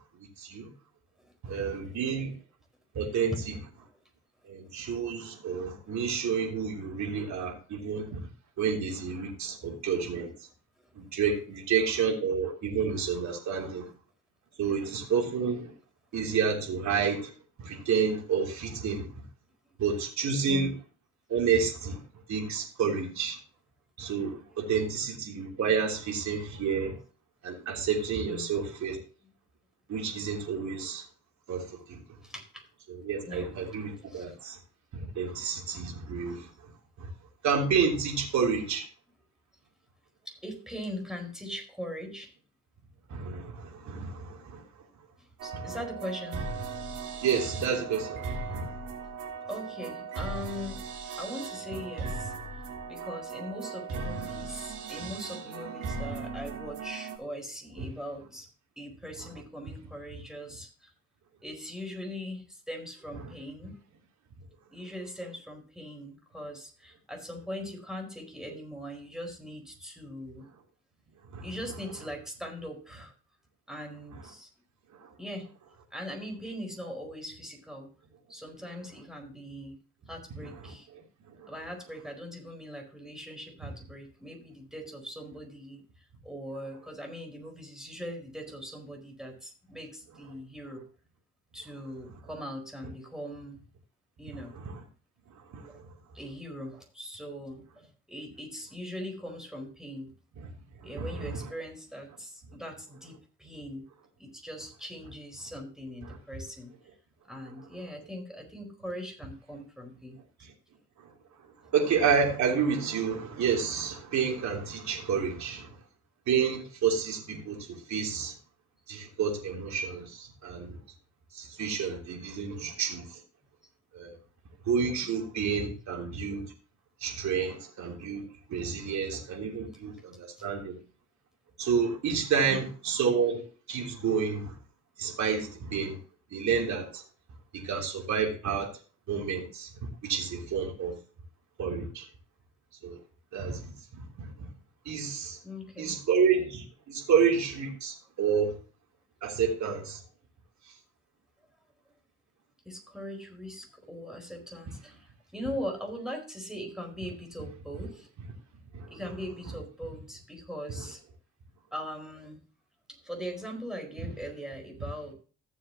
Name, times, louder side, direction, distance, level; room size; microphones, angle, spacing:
voice 1, 0.4-0.7 1.4-2.4 2.9-3.3 4.4-8.2 8.6-10.3 11.0-13.9 14.6-15.7 16.1-17.3 17.6-19.1 19.8-20.7 21.3-22.0 22.3-23.4 24.0-26.9 27.4-29.0 29.9-31.0 31.5-32.0 32.9-34.6 34.9-36.5 37.0-37.1 37.4-38.9 43.1-44.6 47.2-48.7 71.3-71.5 75.0-75.1 81.4-81.5 94.5-94.8 95.5-95.7 101.0-101.3 111.7-115.7 116.3-118.3 118.9-120.8 121.3-123.2 123.9-124.2 124.7-126.5 127.0-130.8 131.6-133.4 133.7-134.5 135.0-136.0 136.3-137.0 137.5-138.7 139.1-141.0 141.6-142.0 142.8-143.0 143.3-144.5 144.8-145.4 145.8-148.5 149.2-150.0 158.7-158.9, right 6 dB, 65° right, 3.2 m, -29 dB
voice 2, 2.0-2.4 3.3-3.4 14.7-14.8 20.4-20.7 24.5-24.6 28.3-28.6 32.2-32.6 33.3-33.6 34.1-34.3 40.2-42.3 45.2-46.5 49.4-52.4 52.9-58.5 58.8-60.9 61.4-63.8 64.7-70.5 71.4-73.1 73.7-74.5 75.2-75.5 75.9-77.9 78.3-79.8 80.1-80.9 81.5-90.8 91.5-93.6 94.2-94.6 96.1-100.1 100.8-103.9 104.2-106.7 107.2-110.2 124.9-125.1 130.4-130.5 132.4-132.6 145.4-146.0 152.6-158.1 158.9-161.0 161.7-162.4 163.0-165.1, equal, ahead, 4.6 m, -41 dB
sound 1, 45.4-57.2, right 4 dB, 85° right, 3.0 m, -38 dB
15.0 x 7.5 x 2.9 m
cardioid pair, 90°, 30 cm